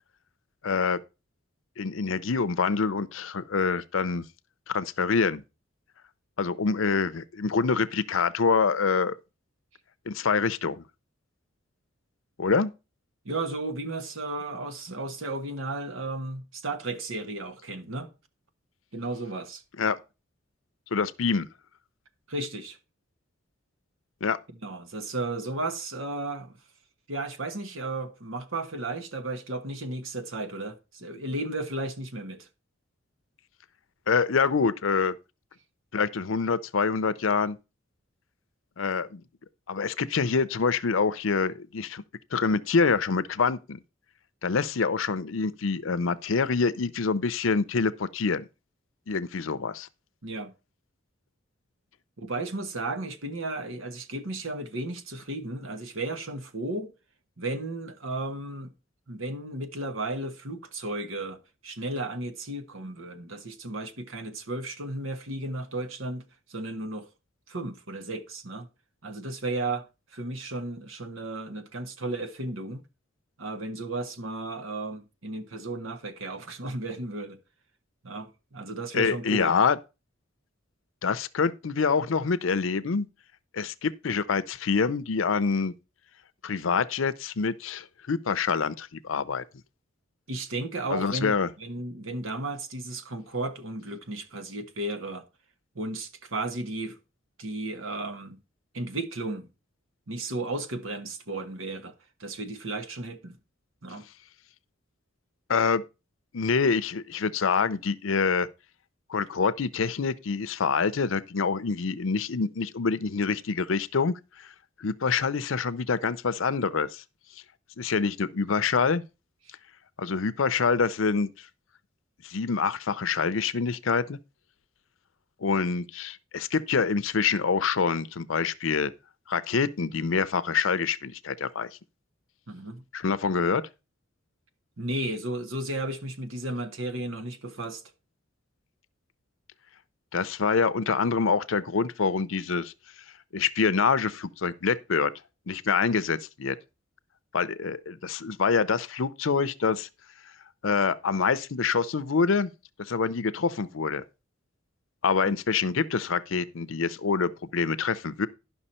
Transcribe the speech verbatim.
äh, in Energie umwandeln und äh, dann transferieren. Also um äh, im Grunde Replikator äh, in zwei Richtungen. Oder? Ja, so wie man es äh, aus, aus der Original ähm, Star Trek-Serie auch kennt, ne? Genau sowas. Ja, so das Beam. Richtig. Ja. Genau. Das äh, sowas, äh, ja, ich weiß nicht, äh, machbar vielleicht, aber ich glaube nicht in nächster Zeit, oder? Das erleben wir vielleicht nicht mehr mit. Äh, ja, gut. Äh, vielleicht in hundert, zweihundert Jahren. Äh, aber es gibt ja hier zum Beispiel auch hier, die experimentieren ja schon mit Quanten. Da lässt sich ja auch schon irgendwie äh, Materie irgendwie so ein bisschen teleportieren. Irgendwie sowas. Ja. Wobei ich muss sagen, ich bin ja, also ich gebe mich ja mit wenig zufrieden. Also ich wäre ja schon froh, wenn, ähm, wenn mittlerweile Flugzeuge schneller an ihr Ziel kommen würden. Dass ich zum Beispiel keine zwölf Stunden mehr fliege nach Deutschland, sondern nur noch fünf oder sechs. Ne? Also das wäre ja für mich schon, schon eine, eine ganz tolle Erfindung, äh, wenn sowas mal äh, in den Personennahverkehr aufgenommen werden würde. Ja, also das wäre schon cool. Äh, ja, das könnten wir auch noch miterleben. Es gibt bereits Firmen, die an Privatjets mit Hyperschallantrieb arbeiten. Ich denke auch, also das wenn, wäre... wenn, wenn damals dieses Concorde-Unglück nicht passiert wäre und quasi die, die ähm, Entwicklung nicht so ausgebremst worden wäre, dass wir die vielleicht schon hätten. Ja. Äh, nee, ich, ich würde sagen, die äh, Concorde, die Technik, die ist veraltet, da ging auch irgendwie nicht, in, nicht unbedingt in die richtige Richtung. Hyperschall ist ja schon wieder ganz was anderes. Es ist ja nicht nur Überschall. Also Hyperschall, das sind sieben-, achtfache Schallgeschwindigkeiten. Und es gibt ja inzwischen auch schon zum Beispiel Raketen, die mehrfache Schallgeschwindigkeit erreichen. Mhm. Schon davon gehört? Nee, so, so sehr habe ich mich mit dieser Materie noch nicht befasst. Das war ja unter anderem auch der Grund, warum dieses Spionageflugzeug Blackbird nicht mehr eingesetzt wird. Weil äh, das war ja das Flugzeug, das äh, am meisten beschossen wurde, das aber nie getroffen wurde. Aber inzwischen gibt es Raketen, die es ohne Probleme treffen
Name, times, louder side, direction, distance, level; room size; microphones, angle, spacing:
voice 1, 0.6-1.0 1.8-4.2 4.7-5.4 6.4-9.2 10.1-10.8 12.4-12.7 19.8-20.0 20.9-21.5 24.2-24.4 34.1-35.2 35.9-37.6 38.8-39.2 39.7-42.0 42.3-43.8 44.4-48.5 49.1-49.9 78.9-79.8 81.0-83.1 83.5-85.7 86.4-89.4 90.9-91.5 105.5-105.8 106.3-108.5 109.1-114.5 114.8-117.0 117.8-119.0 120.0-121.3 122.2-124.2 125.4-128.9 129.3-131.7 132.9-133.6 140.1-142.7 143.3-145.1 145.5-146.6 147.3-149.9 150.6-152.5 152.8-154.0 155.0-158.3, left 5 dB, 75° left, 0.6 m, -26 dB
voice 2, 13.2-18.1 18.9-19.6 22.3-22.8 24.6-26.6 27.1-32.5 50.2-50.5 52.2-56.9 57.4-58.7 59.1-67.1 67.5-68.7 69.0-72.8 73.4-77.4 78.0-79.6 90.3-95.2 95.7-97.0 97.4-98.4 98.7-99.5 100.1-101.9 102.2-103.4 103.8-104.0 132.5-132.8 134.8-137.8, right 2 dB, 80° right, 1.3 m, -34 dB
11.0 x 5.9 x 4.3 m
head